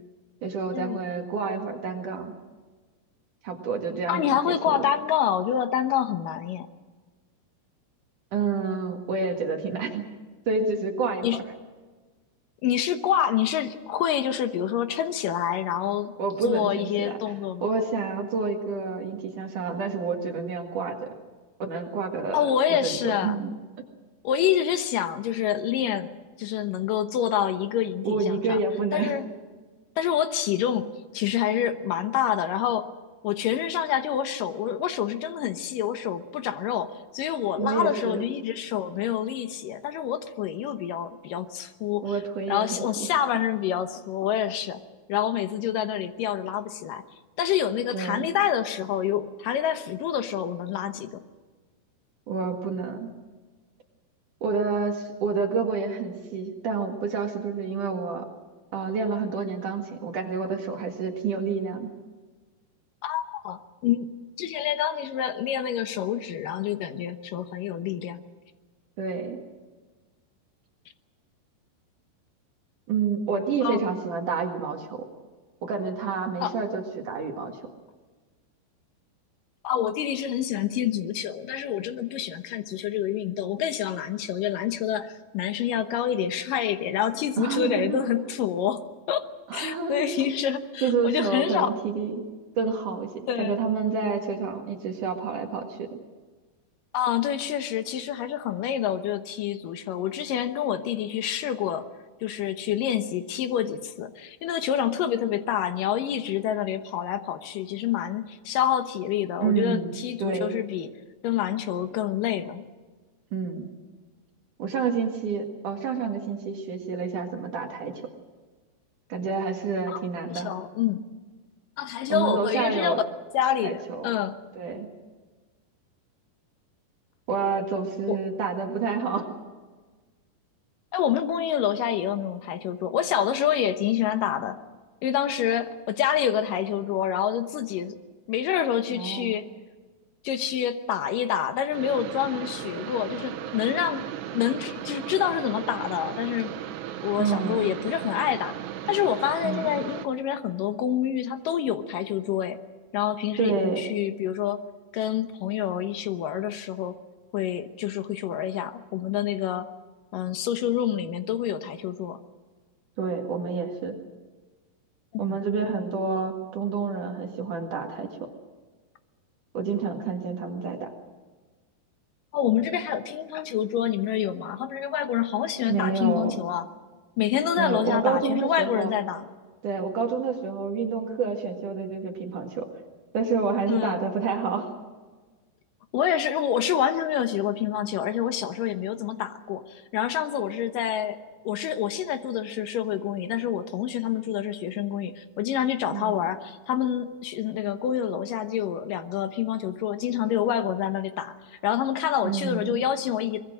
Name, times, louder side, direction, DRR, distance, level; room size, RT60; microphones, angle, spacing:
voice 1, 0.4-2.3 3.4-4.9 8.3-10.0 10.5-11.3 16.2-17.2 17.6-21.1 21.6-23.5 28.0-29.1 37.6-38.3 42.0-43.1 47.9-48.3 52.3-53.1 54.4-58.3 58.7-61.9 69.0-69.4 72.9-75.1 75.6-77.6 87.4-88.0 89.5-90.3 90.8-92.2 92.6-96.0 109.4-110.6 113.3-113.6 114.6-118.0 119.1-120.5 122.1-123.0 123.6-124.1 124.6-124.9 127.3-129.4 138.9-139.4 147.2-147.6 149.4-149.7 153.4-153.8 163.0-164.0 165.2-168.1 169.5-170.9 175.7-176.4 177.6-178.9 179.6-182.7 183.1-184.7 195.9-196.1 202.2-202.8, right 5 dB, 55° right, 3 dB, 3.1 m, -28 dB
voice 2, 4.1-6.7 11.2-11.4 12.6-16.1 16.4-17.6 22.3-23.4 24.2-26.1 26.4-28.6 28.9-29.2 30.0-30.9 31.1-32.9 33.2-42.1 42.5-44.8 45.1-47.0 47.4-51.2 63.0-64.1 64.4-68.2 73.6-73.8 76.4-76.5 79.6-89.2 89.5-91.7 93.3-93.6 96.9-101.9 102.2-110.9 111.2-112.6 119.9-120.0 120.3-121.0 121.8-122.9 123.3-124.4 128.1-128.2 130.9-134.6 135.0-138.0 138.3-139.4 140.2-144.1 144.3-146.5 147.0-148.6 148.9-152.6 152.9-154.6 154.9-157.0 157.3-159.7 160.1-162.2 165.3-165.4 172.3-176.7 177.2-179.3 183.7-184.0 185.9-191.2 191.4-203.4, left 10 dB, 70° left, 9 dB, 2.3 m, -27 dB
sound 1, 141.7-150.1, right 11 dB, 85° right, 3.1 m, -36 dB
24.0 x 22.0 x 6.3 m, 1.4 s
omnidirectional pair, 4.8 m